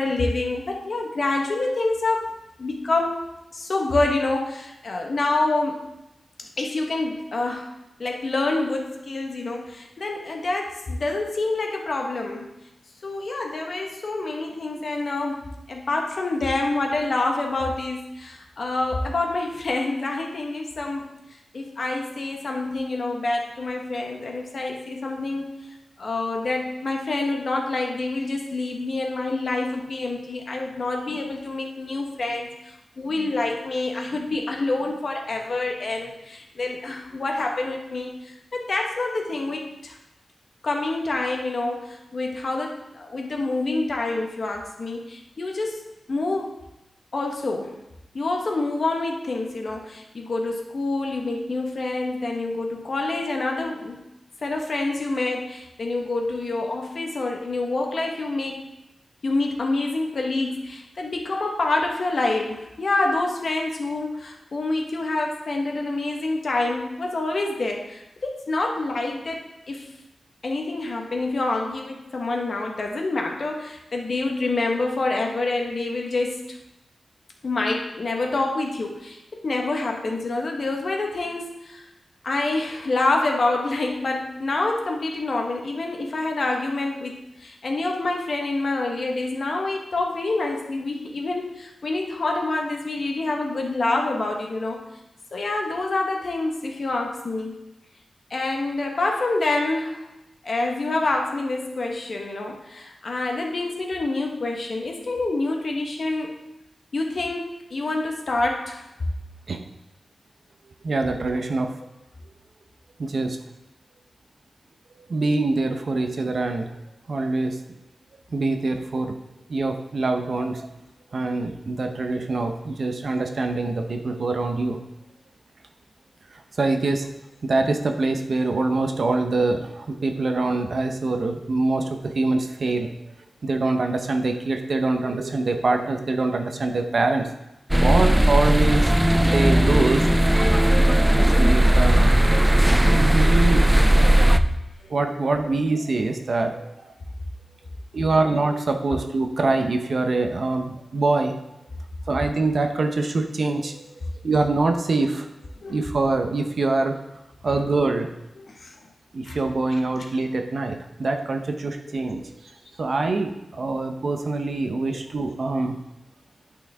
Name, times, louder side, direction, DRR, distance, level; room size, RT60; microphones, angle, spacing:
voice 1, 0.0-3.2 3.5-5.8 6.6-7.7 8.0-12.5 13.0-21.1 21.5-25.5 26.0-40.0 40.6-45.8 46.1-46.5 47.1-47.7 48.1-54.0 54.4-58.6 59.2-69.9 70.4-76.6 77.4-81.8 82.2-94.8 95.3-97.6 98.3-100.1 100.4-106.3 106.9-108.8 111.3-111.4 141.8-141.9 143.2-143.3 155.6-155.8 157.5-157.6 158.4-158.7 159.3-159.4 164.9-165.0, left 2 dB, 50° left, 1 dB, 1.4 m, -27 dB
voice 2, 110.8-111.7 113.0-113.4 115.1-116.7 117.1-117.6 118.3-119.2 119.5-120.7 121.1-124.8 126.6-127.1 127.4-132.9 133.4-137.3 137.8-138.9 139.2-140.1 141.1-144.0 144.9-146.9 147.9-151.3 152.1-153.8 154.2-155.3 155.7-157.0 157.4-158.1 159.1-162.3 162.8-165.8, right 3 dB, 55° right, 5 dB, 0.8 m, -24 dB
sound 1, 137.7-144.4, right 1 dB, 10° right, 0.4 m, -17 dB
11.0 x 5.8 x 3.6 m, 0.91 s
wide cardioid pair, 135°, 0 cm